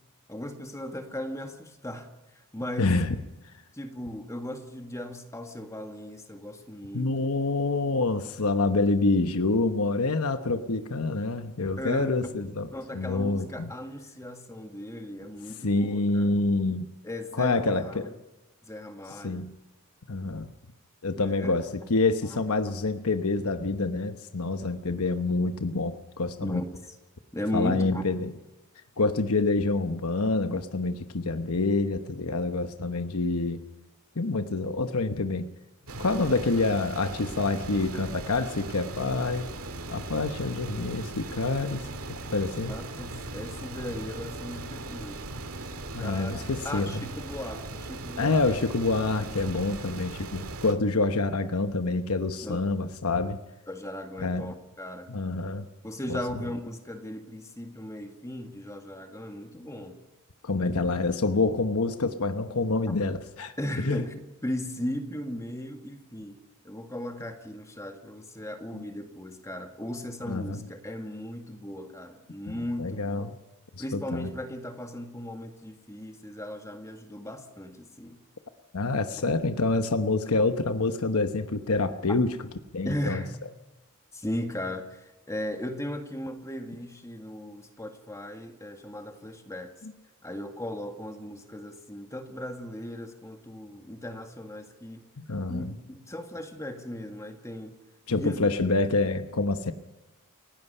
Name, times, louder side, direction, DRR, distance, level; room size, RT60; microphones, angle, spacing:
voice 1, 0.3-2.9 3.7-7.3 11.8-12.3 12.7-16.4 17.0-18.1 18.6-19.5 21.2-21.6 26.4-26.7 27.3-28.0 42.7-45.2 46.0-46.4 46.6-48.4 52.4-53.0 53.7-55.1 55.8-60.0 63.6-66.4 66.6-73.3 73.8-78.2 82.8-83.3 84.1-89.7 90.2-95.1 95.5-97.8 98.1-98.7, left 1 dB, 15° left, 5 dB, 1.7 m, -37 dB
voice 2, 2.8-3.2 6.9-12.7 12.9-13.7 15.6-16.9 17.3-18.1 19.2-19.5 20.1-20.5 21.0-26.6 27.5-28.3 29.0-33.6 34.2-35.5 36.0-39.5 39.9-41.8 42.1-42.7 45.9-47.1 48.2-53.4 54.2-54.5 55.1-55.7 56.1-56.2 60.4-64.0 68.7-68.8 70.3-70.6 72.5-73.4 73.7-74.3 78.7-82.4 82.7-83.2 89.8-89.9 95.2-95.7 98.1-99.7, left 3 dB, 70° left, 8 dB, 1.0 m, -27 dB
sound 1, 35.9-50.7, right 2 dB, 70° right, 2.2 m, -39 dB
29.5 x 16.5 x 5.6 m, 1.0 s
head